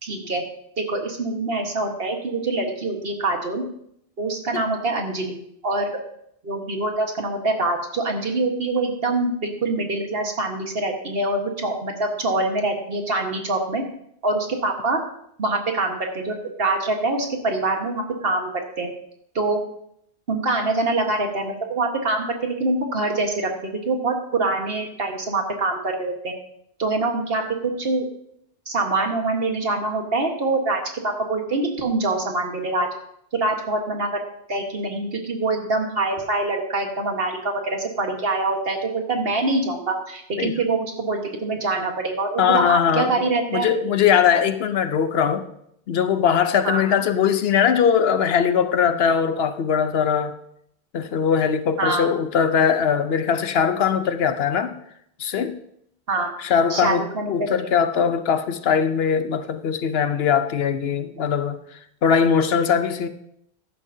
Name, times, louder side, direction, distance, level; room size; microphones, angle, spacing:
voice 1, 0.0-0.4 0.8-3.6 4.2-6.0 6.4-13.8 14.2-15.0 15.4-18.9 19.3-19.6 20.3-23.5 23.8-26.3 26.8-28.1 28.7-32.9 33.3-34.2 34.5-43.7 46.6-46.8 51.8-52.1 56.1-56.3 56.7-57.3, right 2 dB, 65° right, 1.6 m, -24 dB
voice 2, 42.4-45.4 45.9-50.3 50.9-54.7 55.2-55.5 56.4-63.1, left 7 dB, 70° left, 0.9 m, -21 dB
14.0 x 11.0 x 2.7 m
omnidirectional pair, 1.1 m